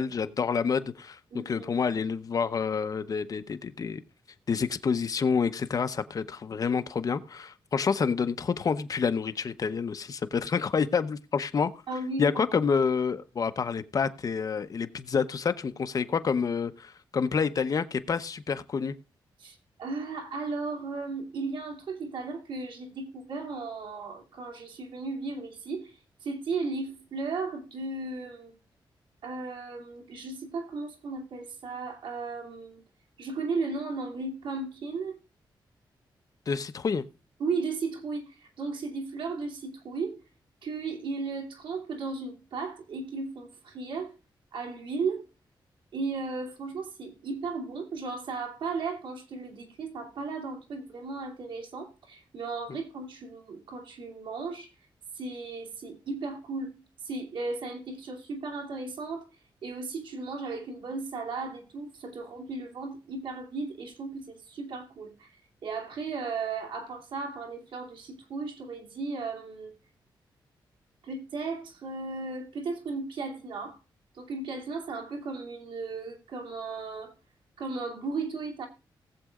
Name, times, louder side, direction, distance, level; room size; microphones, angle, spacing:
voice 1, 0.0-1.2 1.5-4.0 4.5-11.7 12.2-18.9 36.5-37.0, left 5 dB, 45° left, 0.9 m, -28 dB
voice 2, 1.3-1.7 11.9-12.3 19.4-28.5 29.2-32.8 33.2-35.2 37.4-40.2 40.6-44.1 44.5-45.2 45.9-54.7 55.1-59.3 59.6-65.3 65.6-69.7 71.0-73.8 74.1-77.1 77.6-78.7, right 4 dB, 80° right, 2.7 m, -35 dB
19.5 x 7.6 x 2.4 m
wide cardioid pair, 115°, 8 cm